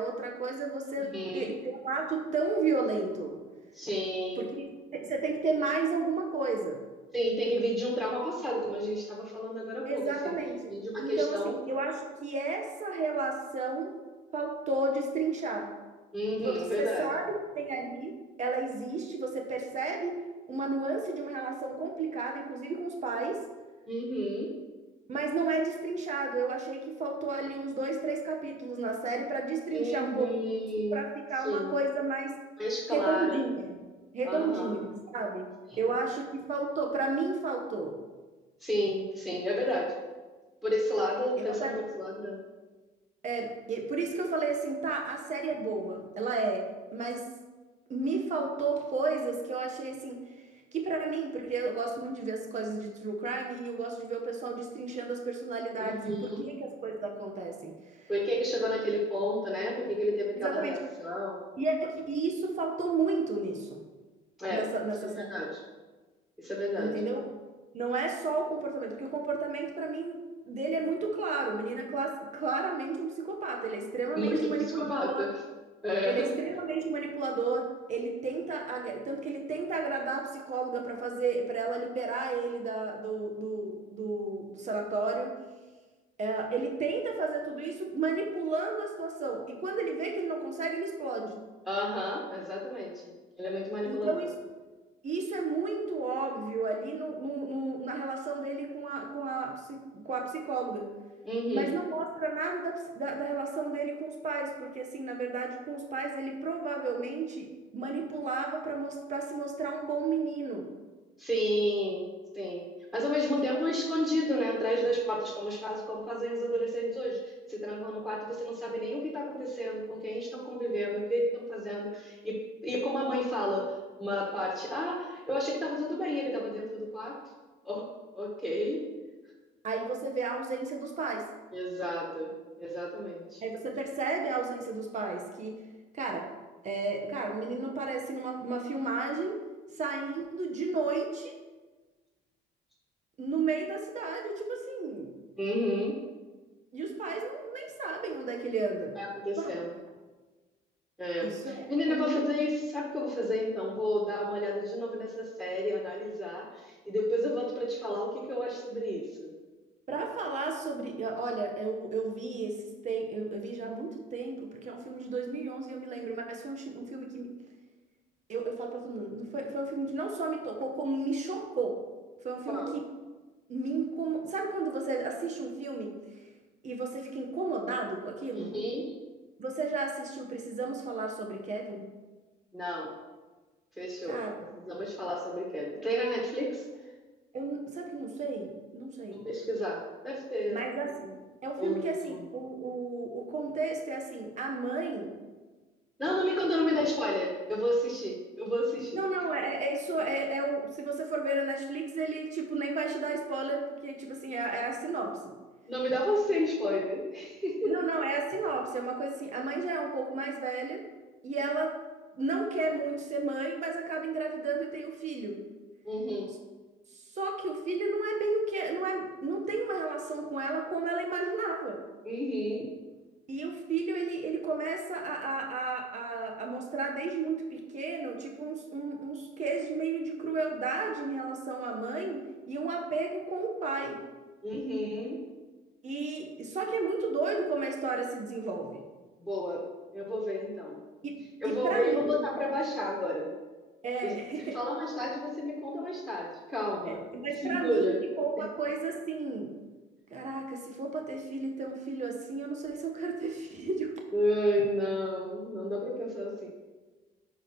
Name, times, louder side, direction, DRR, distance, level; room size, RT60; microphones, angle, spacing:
voice 1, 0.0-3.4 4.4-4.6 4.9-6.8 9.8-10.7 11.0-14.0 14.3-15.8 16.3-17.2 17.5-23.4 25.1-30.3 30.9-32.3 32.9-33.8 34.1-34.8 35.1-38.0 41.5-41.7 43.2-47.3 47.9-50.4 50.7-58.1 60.4-60.8 61.6-63.8 64.5-65.3 66.8-67.3 67.7-75.3 76.0-85.4 86.2-91.4 93.8-94.3 95.0-100.9 101.5-110.7 113.5-113.6 129.6-131.3 133.4-135.6 135.9-136.3 136.6-139.4 139.7-141.4 143.2-145.1 146.7-149.0 149.4-149.7 151.2-152.2 159.9-167.3 168.3-171.8 172.2-172.8 173.5-176.0 176.6-178.6 179.4-181.9 184.1-184.4 187.3-189.3 190.5-191.1 191.4-195.1 198.9-205.3 207.6-210.9 211.2-211.8 212.2-215.4 216.9-221.8 223.3-234.0 235.8-238.8 241.0-241.1 241.4-242.1 243.8-244.6 246.8-249.5 250.1-254.0, right 3 dB, 45° right, 3 dB, 1.3 m, -33 dB
voice 2, 1.1-1.6 3.7-4.5 7.1-10.0 10.7-11.6 16.1-17.1 23.9-24.5 29.7-31.0 31.4-31.7 32.6-33.4 34.3-34.7 35.7-35.9 38.6-39.9 40.6-42.4 55.8-56.5 58.1-61.4 64.4-64.7 65.0-65.6 66.4-67.0 74.2-75.4 75.8-76.3 91.7-93.0 93.4-94.3 101.3-101.7 111.2-112.1 112.3-112.7 112.9-127.2 127.7-127.9 128.1-128.9 131.5-132.3 132.6-133.4 145.4-146.0 148.9-149.7 151.0-159.3 172.5-172.7 178.3-178.9 182.5-182.9 183.8-186.6 189.2-190.6 191.0-191.1 191.6-192.2 196.0-199.0 205.7-207.7 215.8-216.3 222.1-222.7 234.4-235.2 239.2-239.6 239.9-240.8 241.4-243.3 244.0-247.0 247.4-248.0 254.1-256.5, equal, 5° right, -5 dB, 1.6 m, -31 dB
5.0 x 4.9 x 6.0 m, 1.2 s
cardioid pair, 110°, 17 cm